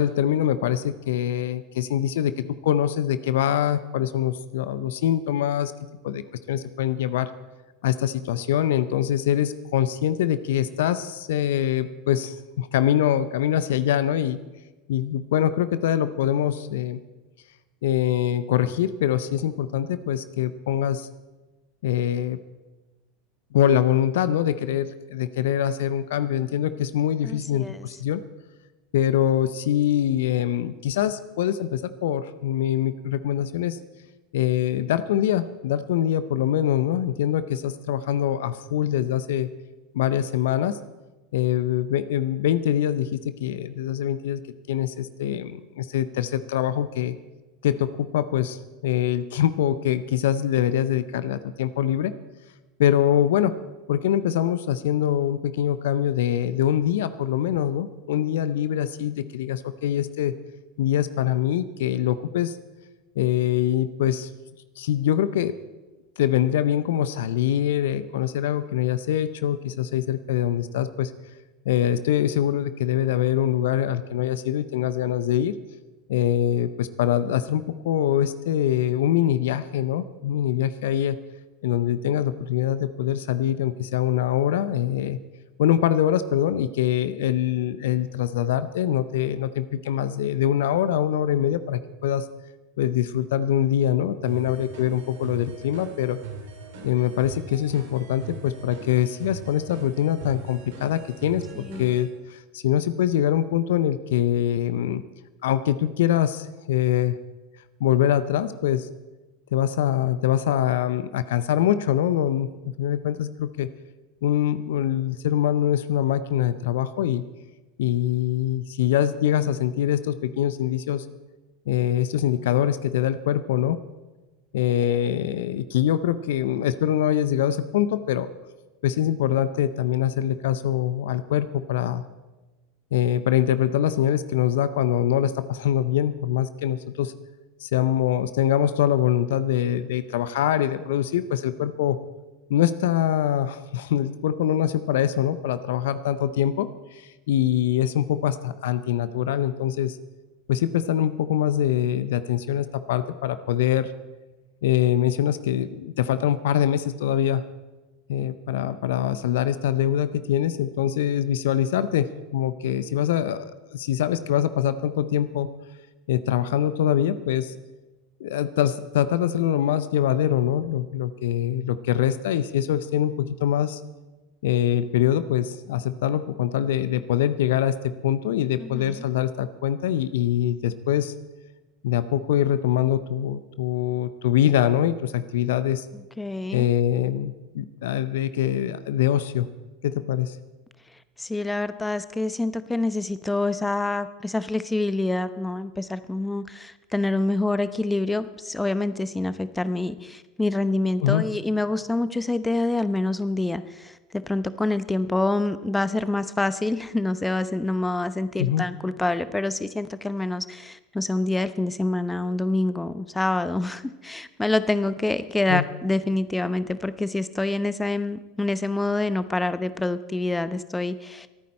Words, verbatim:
el término me parece que que es indicio de que tú conoces de qué va, cuáles son los lo los síntomas, qué tipo de cuestiones se pueden llevar a esta situación. Entonces, eres consciente de que estás, eh, pues, camino camino hacia allá, ¿no? Y y bueno, creo que todavía lo podemos, eh eh, corregir, pero sí es importante, pues, que pongas, eh, por la voluntad, ¿no? De querer de querer hacer un cambio. Entiendo que es muy difícil Así en tu es. posición, pero sí, em, quizás puedes empezar por mi mi recomendación es, eh, darte un día, darte un día por lo menos, ¿no? Entiendo que estás trabajando a full desde hace varias semanas, eh, ve em, veinte días dijiste que desde hace veinte días que tienes este este tercer trabajo que que te ocupa, pues, el tiempo que quizás deberías dedicarle a tu tiempo libre. Pero bueno, ¿por qué no empezamos haciendo un pequeño cambio de de un día, por lo menos, ¿no? Un día libre así de que digas: "Okey, este día es para mí", que lo ocupes, eh, y pues, sí, yo creo que te vendría bien como salir, eh, conocer algo que no hayas hecho, quizás ahí cerca de donde estás, pues, eh, estoy seguro de que debe de haber un lugar al que no hayas ido y tengas ganas de ir, eh, pues, para hacer un poco, este, un mini viaje, ¿no? Un mini viaje ahí, eh, en donde tengas la oportunidad de poder salir, aunque sea una hora, eh, bueno, un par de horas, perdón, y que el el trasladarte no te no te implique más de de una hora a una hora y media para que puedas, pues, disfrutar de un día, ¿no? También habría que ver un poco lo del clima, pero, eh, me parece que eso es importante, pues, para que sigas con esta rutina tan complicada que tienes, Sí. porque si no, sí puedes llegar a un punto en el que, mm, aunque tú quieras, eh, volver atrás, pues, te vas a te vas a a cansar mucho, ¿no? No, al final de cuentas, creo que un el ser humano es una máquina de trabajo y y si ya llegas a sentir estos pequeños indicios, eh, estos indicadores que te da el cuerpo, ¿no? Eh, y que yo creo que espero no hayas llegado a ese punto, pero, pues, sí es importante también hacerle caso al cuerpo para, eh, para interpretar las señales que nos da cuando no la está pasando bien, por más que nosotros seamos tengamos toda la voluntad de de trabajar y de producir, pues, el cuerpo no está el cuerpo no nació para eso, ¿no? Para trabajar tanto tiempo, y es un poco hasta antinatural. Entonces, pues sí, prestarle un poco más de de atención a esta parte para poder, eh, mencionas que te faltan un par de meses todavía, eh, para para saldar esta deuda que tienes. Entonces, visualizarte como que si vas a si sabes que vas a pasar tanto tiempo, eh, trabajando todavía, pues, eh, tras tratar de hacerlo lo más llevadero, ¿no? Lo lo que lo que resta, y si eso extiende un poquito más, eh, el periodo, pues, aceptarlo co con tal de de poder llegar a este punto y de poder Ujú. saldar esta cuenta, y y después de a poco ir retomando tu tu tu vida, ¿no? Y tus actividades, Okey. eh, ah, de que de ocio, ¿qué te parece? Sí, la verdad es que siento que necesito esa, esa flexibilidad, ¿no? Empezar como a tener un mejor equilibrio, pues, obviamente sin afectar mi, mi rendimiento. Y, Ujú. y me gusta mucho esa idea de al menos un día. De pronto con el tiempo mm, va a ser más fácil, no se va a, sen- no me va a sentir tan Ujú. culpable, pero sí siento que al menos, no sé, un día del fin de semana, un domingo, un sábado, me lo tengo que, que dar Claro. definitivamente, porque si estoy en ese, en ese modo de no parar de productividad, estoy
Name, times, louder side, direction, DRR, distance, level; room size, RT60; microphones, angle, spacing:
voice 1, 0.0-5.7 6.0-7.3 7.8-14.4 14.9-17.0 17.8-21.1 21.8-22.4 23.5-28.2 28.9-33.8 34.3-39.5 39.9-40.8 41.3-44.4 44.7-47.2 47.6-48.6 48.8-52.1 52.8-53.6 53.9-60.3 60.8-62.6 63.2-64.3 64.8-65.6 66.2-71.1 71.7-75.5 76.1-81.2 81.6-85.2 85.6-92.3 92.8-96.2 96.8-105.0 105.4-107.2 107.8-108.9 109.5-112.5 112.8-113.7 114.2-117.2 117.8-121.0 121.7-123.8 124.5-128.3 128.8-132.0 132.9-137.1 137.6-142.0 142.5-150.0 150.5-153.9 154.6-157.4 158.1-165.5 166.1-167.5 168.2-173.8 174.4-181.1 181.8-185.9 186.5-189.5 189.8-190.4 201.0-201.3 208.4-208.7 215.5-215.7, left 11 dB, 70° left, 14 dB, 0.6 m, -24 dB
voice 2, 27.2-27.8 101.6-101.8 178.6-179.0 186.2-186.7 191.2-203.9 204.2-221.3, left 2 dB, 10° left, 13 dB, 0.8 m, -26 dB
sound 1, 94.3-102.1, right 5 dB, 70° right, 2.5 m, -40 dB
24.5 x 9.3 x 4.3 m, 1.2 s
hypercardioid pair, 85°, 0 cm